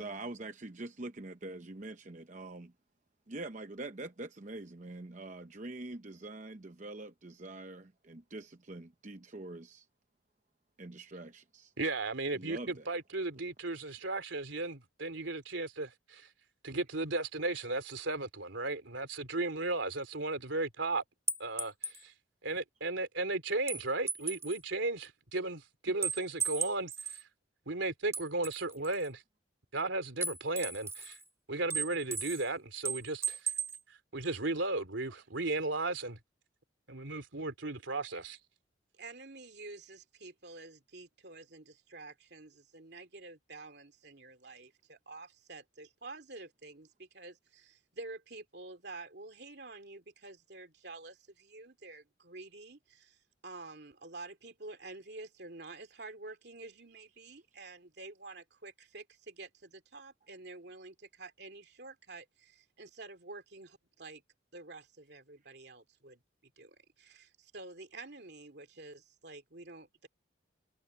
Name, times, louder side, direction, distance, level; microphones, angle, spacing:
voice 1, 0.0-2.7 3.3-9.9 10.8-11.7 12.3-12.9, right 2 dB, 40° right, 0.8 m, -44 dB
voice 2, 11.8-16.3 16.6-21.0 21.4-22.1 22.4-26.9 27.7-29.2 29.7-31.2 31.5-33.4 34.1-36.2 36.9-38.4, right 2 dB, 85° right, 3.1 m, -35 dB
sound 1, 21.3-22.0 23.7-24.6 26.0-27.2 28.1-29.1 30.2-31.2 31.7-32.5 32.9-33.8, right 4 dB, 15° right, 2.9 m, -36 dB
voice 3, 38.9-64.2 64.5-70.1, right 3 dB, 60° right, 2.7 m, -49 dB
head